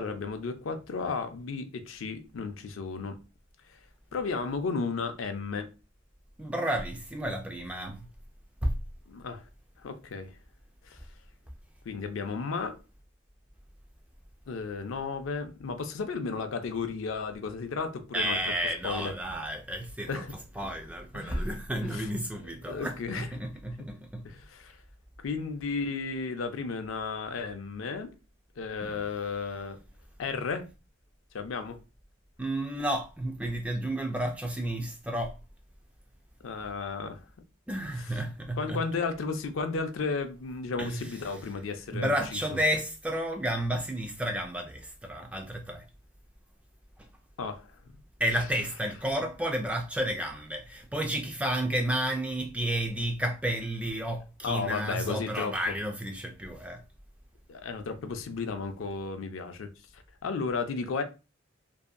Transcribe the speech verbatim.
Allora abbiamo due quattro A, B e C non ci sono. Proviamo con una M. Bravissimo, è la prima. Ah, ok. Quindi abbiamo ma eh, nove. Ma posso sapere almeno la categoria di cosa si tratta oppure no? È troppo spoiler? No, dai, eh, sì, è troppo spoiler, poi lo indovini subito. Ok. Quindi la prima è una M. eh, R? Ce l'abbiamo? No, quindi ti aggiungo il braccio sinistro. Uh, quante, quante altre, possi- quante altre diciamo, possibilità ho prima di essere braccio cinque? Destro, gamba sinistra, gamba destra. Altre tre. Ah. È la testa, il corpo, le braccia e le gambe. Poi c'è chi fa anche mani, piedi, capelli, occhi, oh, naso, vabbè, però mani non finisce più. Eh. Erano troppe possibilità, manco mi piace. Allora ti dico è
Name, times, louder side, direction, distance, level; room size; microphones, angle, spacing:
voice 1, 0.0-3.2 3.7-3.8 4.1-5.7 9.1-9.5 9.8-10.4 10.8-11.0 11.9-12.8 14.5-18.5 18.8-19.1 20.1-20.4 21.1-21.5 21.8-22.1 22.7-23.3 24.2-24.8 25.2-28.1 28.6-29.8 30.2-30.7 31.3-31.8 36.4-37.2 38.0-38.2 38.6-42.6 47.4-47.7 54.4-55.8 57.5-61.0, left 4 dB, 85° left, 0.4 m, -34 dB
voice 2, 6.4-8.1 8.6-8.7 18.1-20.1 20.6-24.2 28.8-29.0 32.4-35.3 37.7-38.8 40.8-41.0 41.9-45.8 48.2-56.8, right 1 dB, 5° right, 0.3 m, -31 dB
2.7 x 2.4 x 2.2 m
head